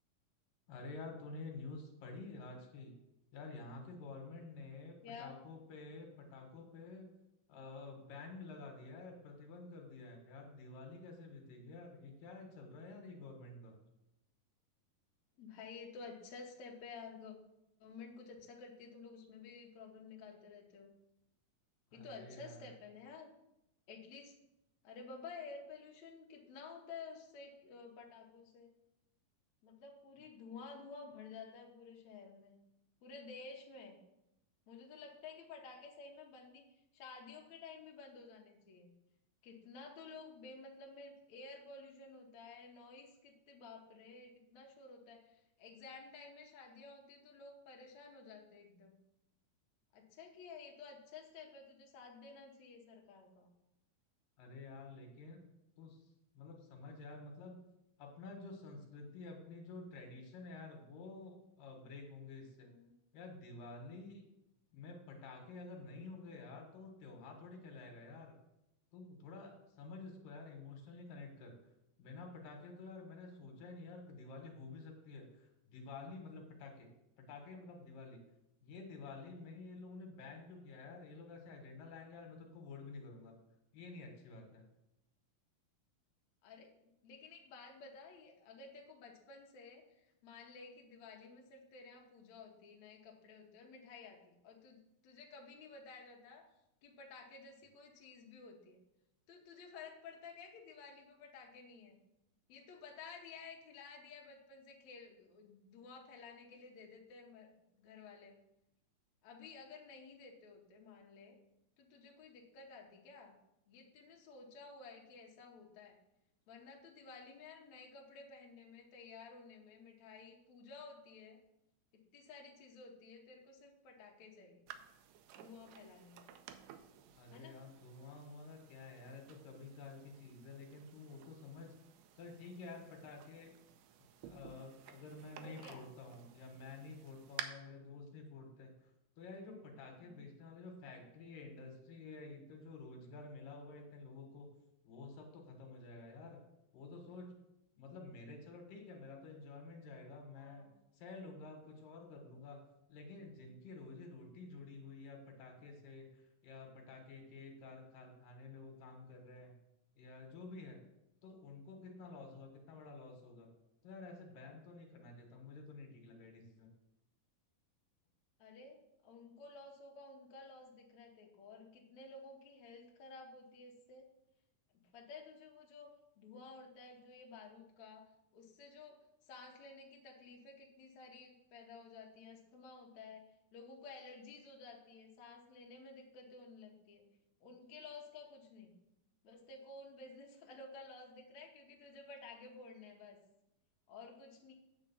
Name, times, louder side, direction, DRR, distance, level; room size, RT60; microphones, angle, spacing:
voice 1, 0.7-3.0 3.3-7.1 7.5-13.8 21.9-22.7 54.4-55.4 55.8-57.6 58.0-62.7 63.1-64.2 64.7-68.4 68.9-71.6 72.0-76.9 77.2-78.2 78.6-83.4 83.7-84.7 127.2-131.7 132.2-133.5 134.2-138.9 139.2-144.5 144.8-146.4 146.7-147.4 147.8-150.7 150.9-152.6 152.9-159.6 160.0-160.8 161.2-163.5 163.8-166.7, left 3 dB, 80° left, 3 dB, 3.1 m, -50 dB
voice 2, 5.0-5.4 15.4-17.3 17.8-20.9 21.9-23.3 23.9-24.3 24.8-28.7 29.6-32.6 33.0-34.0 34.7-36.6 36.9-38.9 39.4-49.0 49.9-53.5 62.6-63.0 86.4-96.5 96.8-98.8 99.3-102.0 102.5-108.4 109.2-111.4 111.8-113.4 113.7-116.0 116.5-121.4 121.9-124.7 125.4-126.4 127.3-127.6 135.4-135.9 140.0-140.3 150.4-150.7 168.4-168.8 169.0-174.1 174.9-183.3 183.5-187.1 187.4-188.7 189.2-193.2 193.9-194.5, left 4 dB, 60° left, 0 dB, 2.3 m, -53 dB
sound 1, 124.7-137.4, right 11 dB, 85° right, 2.2 m, -54 dB
8.8 x 4.9 x 7.1 m, 0.88 s
omnidirectional pair, 3.9 m